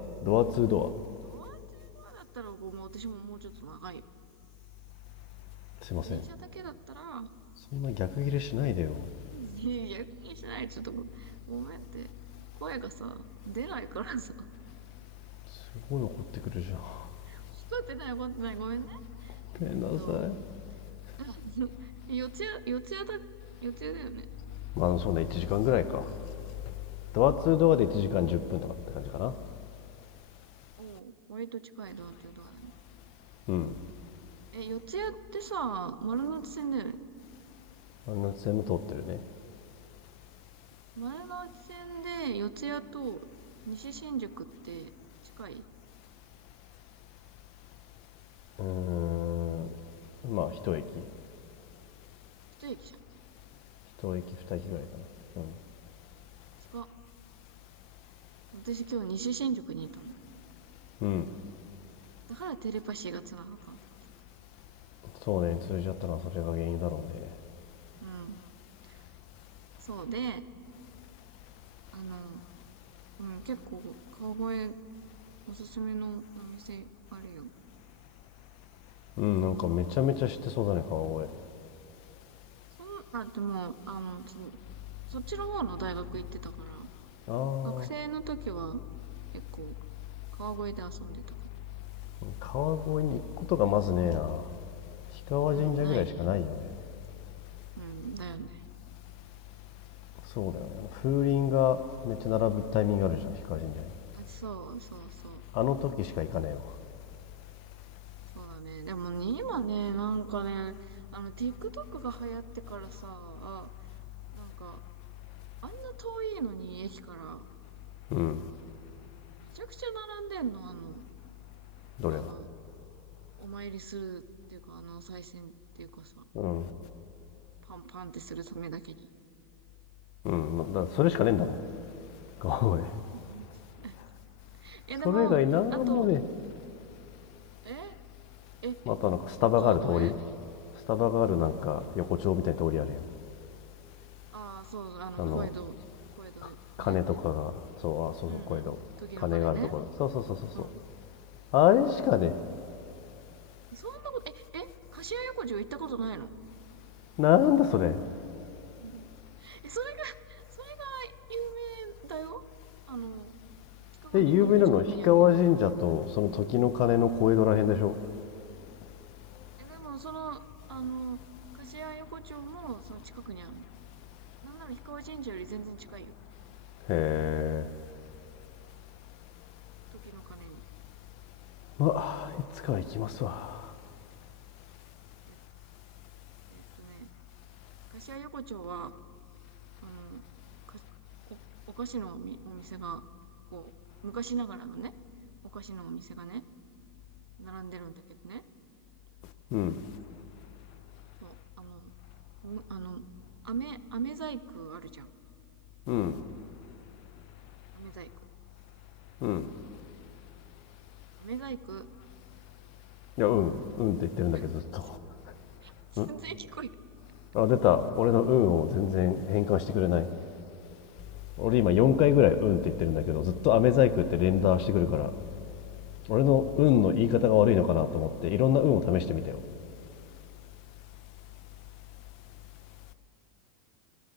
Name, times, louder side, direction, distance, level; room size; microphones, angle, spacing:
voice 1, 0.2-0.9 5.8-6.2 7.7-9.1 15.9-17.1 19.6-20.4 24.8-26.1 27.1-29.3 33.5-33.8 38.1-39.2 48.6-49.7 50.2-51.0 54.0-54.2 54.5-55.0 55.4-55.5 61.0-61.3 65.3-67.3 79.2-81.3 87.3-87.9 92.2-93.2 93.5-94.4 95.3-96.7 100.4-103.9 105.5-106.6 118.1-118.4 122.0-122.3 126.3-126.7 130.2-131.6 132.4-132.9 135.0-136.2 138.9-140.2 140.9-143.0 145.2-145.5 146.4-146.5 146.8-148.8 149.2-150.7 151.5-152.4 157.2-158.0 164.1-168.0 176.9-177.7 181.8-183.7 199.5-199.8 205.9-206.2 209.2-209.5 213.2-215.0 216.0-216.1 217.3-220.1 221.4-225.1 226.1-229.4, left 11 dB, 50° left, 1.2 m, -27 dB
voice 2, 1.2-4.0 5.9-7.3 9.3-12.1 12.6-14.5 17.3-20.2 21.2-23.2 23.6-24.3 27.7-27.8 30.8-32.7 34.5-37.0 41.0-43.2 43.6-44.9 45.4-45.6 52.6-53.0 54.6-54.9 56.7-56.9 58.5-60.1 62.3-63.8 68.0-68.4 68.9-69.0 69.8-70.4 71.9-72.4 73.2-74.8 75.5-77.5 82.8-84.6 85.1-86.9 87.6-88.8 89.3-89.8 90.4-91.4 95.5-96.2 97.8-98.6 104.1-105.4 108.3-113.7 114.3-114.8 115.6-117.4 119.4-121.0 122.1-122.5 123.4-124.2 124.5-126.3 127.7-129.1 133.1-133.5 133.8-133.9 134.6-135.4 135.7-136.1 137.6-138.0 138.6-138.8 139.6-140.1 144.3-145.7 146.2-147.0 148.3-149.7 150.5-150.8 153.7-156.3 158.8-159.1 159.4-162.4 162.9-163.4 164.0-165.1 169.6-170.4 170.7-171.2 171.5-173.6 174.4-176.1 179.9-180.6 185.3-185.4 186.5-187.1 187.9-188.9 189.8-190.2 190.7-190.8 191.3-191.4 191.8-193.0 193.5-193.7 194.0-194.9 195.4-196.4 197.4-198.4 201.2-201.9 202.4-203.0 203.4-205.1 207.7-208.1 211.2-211.9 214.3-214.5 215.6-216.7, right 6 dB, 90° right, 0.8 m, -38 dB
29.5 x 19.5 x 7.0 m
hypercardioid pair, 95°, 12 cm